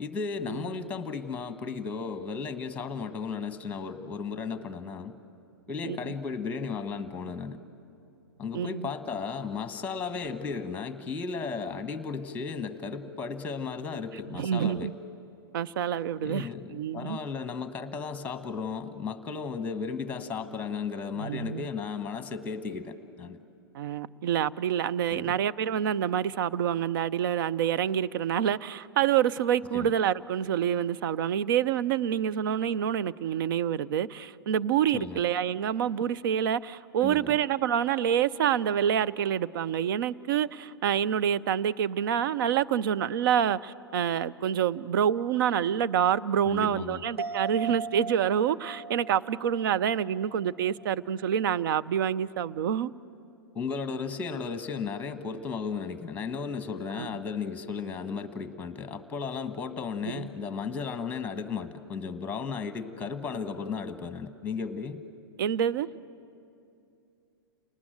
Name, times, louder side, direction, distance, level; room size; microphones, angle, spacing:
voice 1, 0.0-5.1 5.7-7.6 8.4-14.9 16.2-23.4 25.1-25.4 29.7-29.9 34.9-35.2 37.0-37.4 46.4-47.0 53.5-65.0, left 5 dB, 10° left, 1.4 m, -35 dB
voice 2, 8.5-8.9 14.3-14.9 15.5-17.2 21.2-21.6 23.7-52.9 57.0-57.1 60.1-60.3 65.4-65.9, right 9 dB, 60° right, 0.6 m, -27 dB
sound 1, 47.2-50.9 51.2-51.3, right 3 dB, 80° right, 1.0 m, -39 dB
29.0 x 19.5 x 7.8 m
hypercardioid pair, 110°, 13 cm